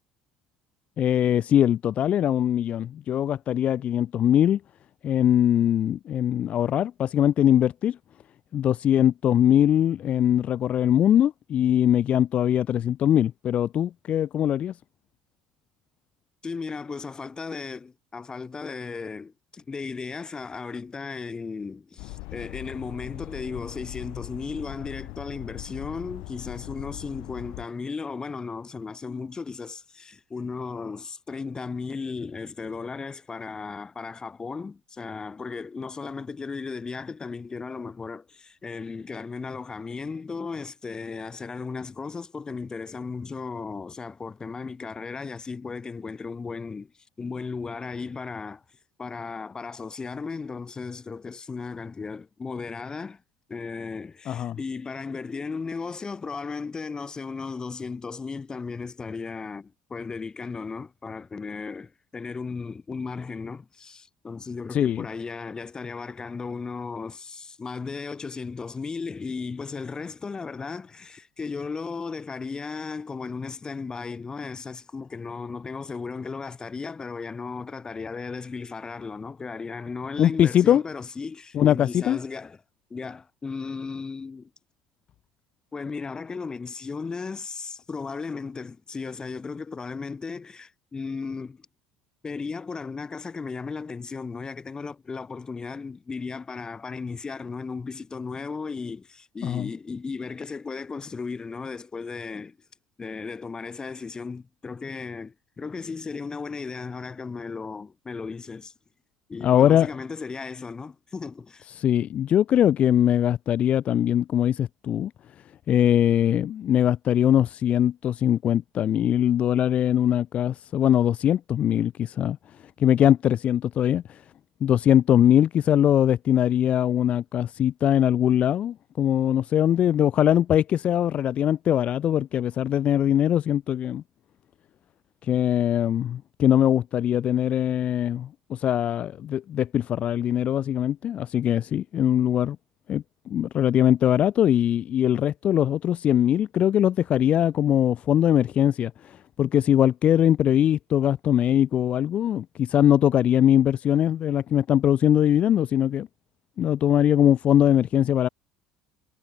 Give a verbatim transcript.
Eh, sí, el total era un millón. Yo gastaría quinientos mil en, en ahorrar, básicamente en invertir, doscientos mil en recorrer el mundo y me quedan todavía trescientos mil. Pero tú, ¿qué, cómo lo harías? Sí, mira, pues a falta de, a falta de, de ideas, a- ahorita en, eh, en el momento te digo, seiscientos mil van directo a la inversión, quizás unos cincuenta mil, o bueno, no, se me hace mucho, quizás unos treinta mil este, dólares para, para Japón, o sea, porque no solamente quiero ir de viaje, también quiero a lo mejor em, quedarme en alojamiento, este, hacer algunas cosas porque me interesa mucho, o sea, por tema de mi carrera y así puede que encuentre un buen, un buen lugar ahí para, para, para asociarme, entonces creo que es una cantidad moderada. Eh, Ajá. y para invertir en un negocio, probablemente, no sé, unos doscientos mil también estaría pues dedicando, ¿no? Para tener, tener un, un margen, ¿no? Entonces yo creo que por Sí, ahí ya, ya estaría abarcando unos más de ochocientos mil y pues el resto, la verdad, que yo lo dejaría como en un stand-by, ¿no? Es así como que no, no tengo seguro en qué lo gastaría, pero ya no trataría de despilfarrarlo, ¿no? Quedaría no en la un inversión, pisito, pero sí una en casita. quizás... ga- ga- mm, pues mira, ahora que lo mencionas, probablemente, sí, o sea, yo creo que probablemente mm, vería por alguna casa que me llame la atención, ¿no? Ya que tengo la, la oportunidad, diría, para, para iniciar, ¿no? En un pisito nuevo y, Ajá. y, y- y ver qué se puede construir, ¿no? Después de, de- de tomar esa decisión. Creo que, creo que sí sería una buena idea ahora que me lo, me lo dices. Y pues Ahora, básicamente sería eso, ¿no? sí, yo creo que me gastaría también, como dices tú, eh, me gastaría unos ciento cincuenta mil dólares en una casa, bueno, doscientos mil quizá, que me quedan trescientos todavía. Doscientos mil quizás lo destinaría a una casita en algún lado, como no sé dónde, de- ojalá en un país que sea relativamente barato, porque a pesar de tener dinero, siento que, que, que no me gustaría tener, eh, o sea, de- despilfarrar el dinero básicamente. Así que sí, en un lugar eh, relativamente barato y, y el resto, los otros cien mil, creo que los dejaría como fondo de emergencia. Porque si cualquier imprevisto, gasto médico o algo, quizás no tocaría mis inversiones de las que me están produciendo dividendos, sino que lo tomaría como un fondo de emergencia para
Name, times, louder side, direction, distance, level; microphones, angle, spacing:
voice 1, 1.0-4.6 5.0-8.0 8.5-14.7 54.3-54.6 64.7-65.1 80.2-80.8 81.5-82.2 99.4-99.7 109.4-109.9 111.7-115.1 115.7-122.4 122.8-124.2 124.6-134.0 135.2-142.6 142.9-156.1 156.6-158.3, left 10 dB, 45° left, 1.5 m, -21 dB
voice 2, 16.4-46.9 47.2-48.6 49.0-53.2 53.5-82.6 82.9-84.5 85.7-91.7 92.2-102.6 103.0-108.7 109.3-111.7, left 4 dB, 25° left, 3.3 m, -35 dB
sound 1, 22.0-27.7, left 27 dB, 65° left, 5.7 m, -40 dB
figure-of-eight pair, 60°, 3 cm